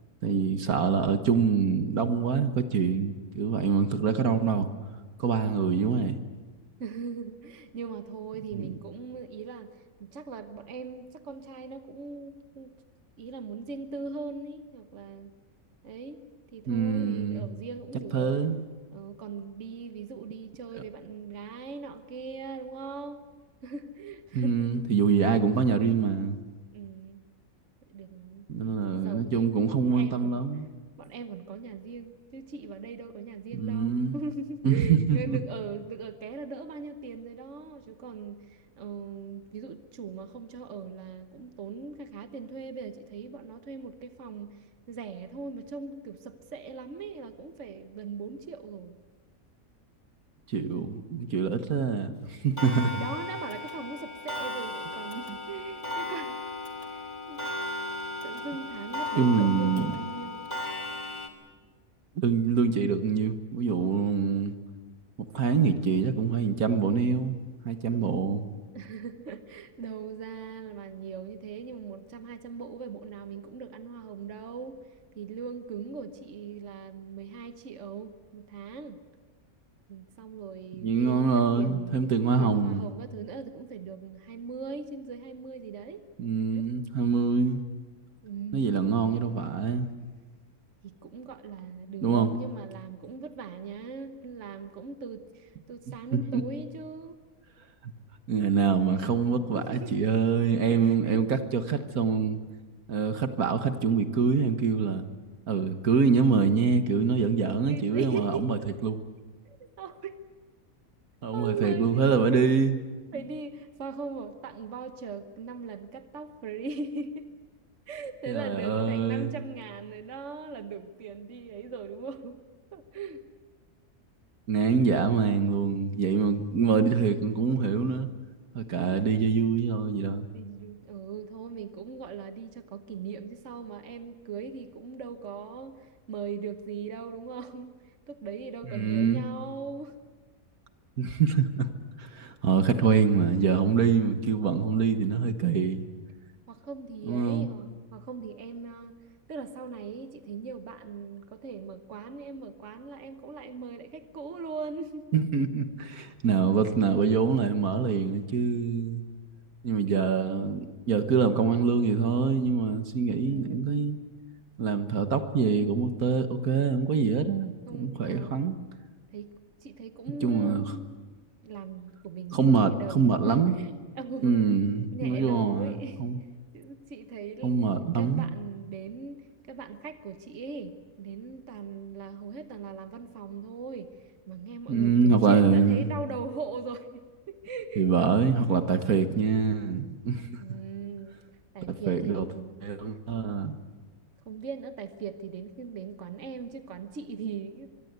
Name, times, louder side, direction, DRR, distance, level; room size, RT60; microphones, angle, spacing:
voice 1, 0.2-4.7 5.2-6.2 8.5-8.7 16.7-17.5 18.1-18.6 20.7-20.8 24.3-26.4 28.5-30.7 33.5-34.1 34.6-35.4 50.5-52.9 59.2-60.0 62.1-64.5 65.3-67.4 67.6-68.5 80.8-82.9 86.2-87.6 88.5-89.9 92.0-92.4 95.9-96.4 97.8-97.9 98.3-102.4 102.9-105.0 105.5-109.0 111.2-112.8 118.3-119.3 124.5-128.1 128.5-130.3 138.7-139.2 141.0-141.7 142.0-145.9 147.1-147.5 155.1-159.1 159.6-164.0 164.6-168.6 170.2-170.7 172.3-173.5 174.2-176.2 177.4-178.3 184.7-185.9 187.8-190.2 191.7-192.3 192.6-193.5, right 6 dB, 75° right, 9 dB, 1.8 m, -25 dB
voice 2, 6.8-9.7 10.0-12.7 13.2-15.3 15.8-16.2 16.5-18.4 18.9-23.2 23.6-24.6 26.7-27.2 27.9-28.5 28.7-29.5 30.0-30.4 31.0-44.6 44.9-49.0 52.9-56.4 56.9-57.4 58.2-60.4 68.7-74.8 75.2-79.0 79.9-81.3 81.5-82.0 82.4-86.7 88.2-88.6 90.8-97.2 99.5-100.2 100.8-101.2 107.7-108.6 109.4-110.2 111.3-112.0 113.1-117.3 117.9-122.4 122.7-123.2 128.8-129.1 130.3-140.0 146.5-149.0 149.3-155.1 163.3-163.8 167.7-168.4 169.1-169.3 169.6-171.0 171.4-174.5 174.9-176.0 176.5-183.9 184.3-187.8 190.4-191.2 191.5-192.7 194.3-197.7, right 5 dB, 55° right, 9 dB, 1.4 m, -39 dB
Clock, 52.6-61.3, left 2 dB, 20° left, 2.7 m, -36 dB
24.0 x 23.0 x 8.1 m, 1.4 s
omnidirectional pair, 1.5 m